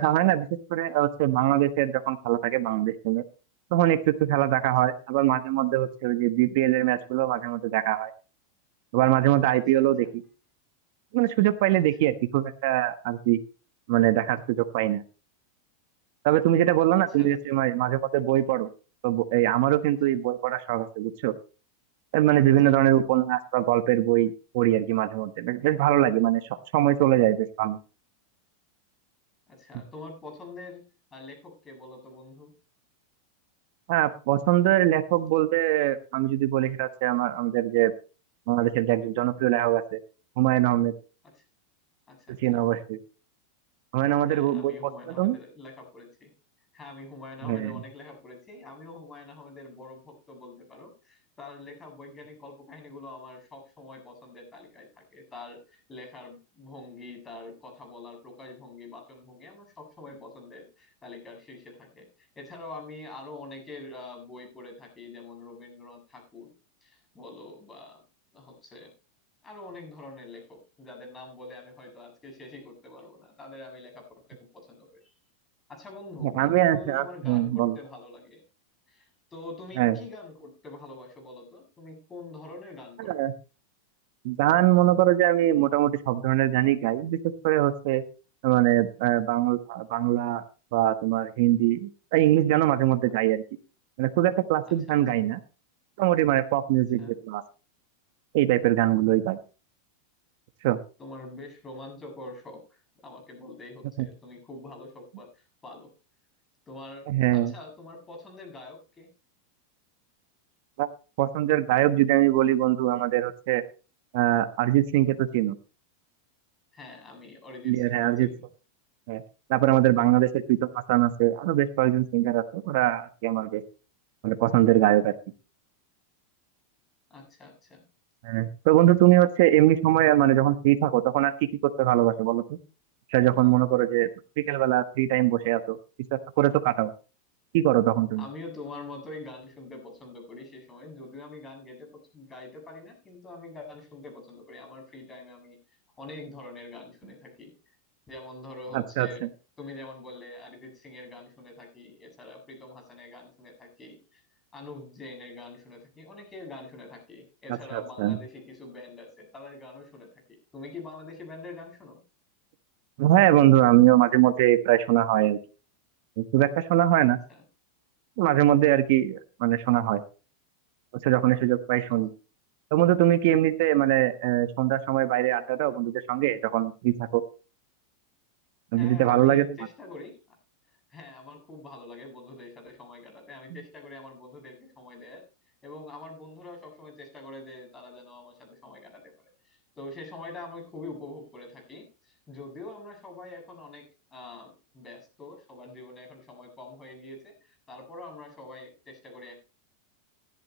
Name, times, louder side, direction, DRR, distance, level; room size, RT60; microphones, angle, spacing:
voice 1, 0.0-3.2 3.7-8.1 8.9-10.1 11.1-13.4 13.9-15.0 16.2-18.7 19.0-21.3 22.1-26.4 26.7-27.8 33.9-37.9 38.5-40.0 40.4-40.9 42.4-43.0 43.9-44.7 45.2-45.4 47.5-47.7 76.2-77.8 79.8-80.0 83.0-83.3 84.2-88.0 88.4-90.4 90.7-93.4 94.0-95.4 96.0-97.4 98.3-99.4 100.6-100.8 104.0-104.1 107.1-107.5 110.8-110.9 111.2-113.6 114.1-115.6 117.6-118.3 119.1-119.2 119.5-123.6 124.2-125.1 128.2-131.3 131.6-132.6 133.1-134.1 134.4-135.8 136.1-136.9 137.5-138.2 148.7-149.1 157.7-158.2 163.0-165.4 166.2-167.2 168.2-170.0 170.9-172.1 172.7-177.2 178.7-179.5, right 14 dB, 65° right, 10 dB, 1.3 m, -22 dB
voice 2, 9.7-10.1 11.7-11.8 16.9-17.3 20.0-20.1 22.6-22.8 29.5-30.8 31.1-32.5 41.2-41.4 42.1-42.6 44.3-46.3 46.7-66.5 66.8-68.0 68.3-68.9 69.4-75.1 75.7-78.4 78.9-83.2 93.1-93.2 94.7-95.2 97.0-97.2 101.0-105.9 106.7-109.1 116.7-118.4 127.1-127.8 138.2-147.5 148.1-149.3 149.6-154.2 154.5-162.0 167.3-167.4 178.7-180.4 180.9-185.2 185.6-199.4, left 2 dB, 20° left, 2 dB, 7.7 m, -45 dB
16.0 x 11.5 x 3.2 m, 0.34 s
hypercardioid pair, 110°, 0 cm